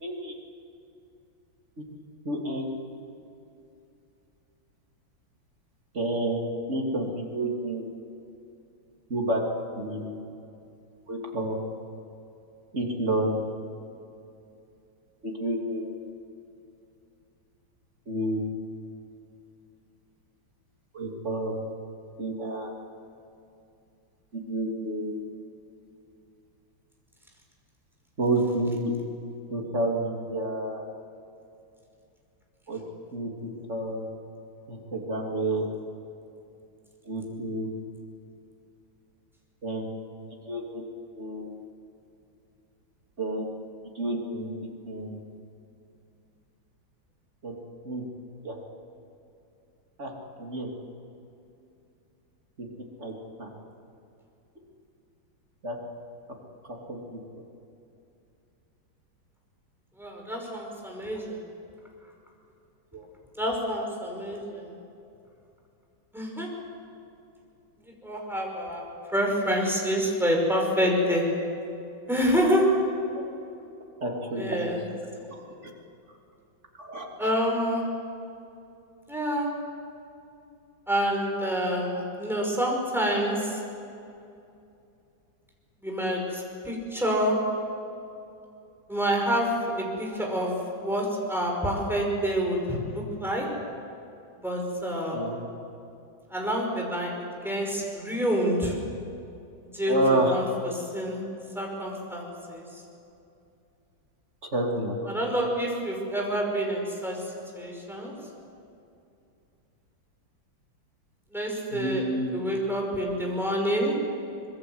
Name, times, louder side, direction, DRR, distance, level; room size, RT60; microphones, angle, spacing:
voice 1, 0.0-0.3 2.2-2.6 5.9-6.4 6.7-7.8 9.1-9.4 9.8-10.0 11.1-11.5 12.7-13.3 15.2-15.9 18.1-18.4 20.9-21.5 22.2-22.7 24.3-25.2 28.2-28.9 29.5-30.8 32.7-32.8 33.1-33.3 33.7-34.0 34.7-35.7 37.1-37.7 39.6-39.9 40.4-40.8 41.2-41.5 43.2-43.5 43.9-44.5 44.8-45.2 47.4-47.5 47.8-48.0 48.4-48.5 50.0-50.1 50.4-50.7 52.6-52.7 53.0-53.1 53.4-53.5 55.6-55.8 56.9-57.2 62.9-63.1 73.1-73.3 74.0-74.8 75.3-75.7 76.8-77.3 95.1-95.4 99.9-100.4 104.5-105.1 111.7-112.3, right 1 dB, 35° right, 0 dB, 3.2 m, -29 dB
voice 2, 60.0-61.4 63.4-64.8 66.1-66.5 67.8-68.8 69.1-71.2 72.1-72.7 74.4-74.8 77.2-77.8 79.1-79.5 80.9-83.6 85.8-87.4 88.9-90.5 90.8-93.5 94.4-95.4 96.3-98.8 99.7-101.3 101.5-102.8 105.1-108.1 111.3-112.0 112.3-113.9, equal, ahead, -1 dB, 5.6 m, -27 dB
26.0 x 21.5 x 8.0 m, 2.7 s
omnidirectional pair, 2.1 m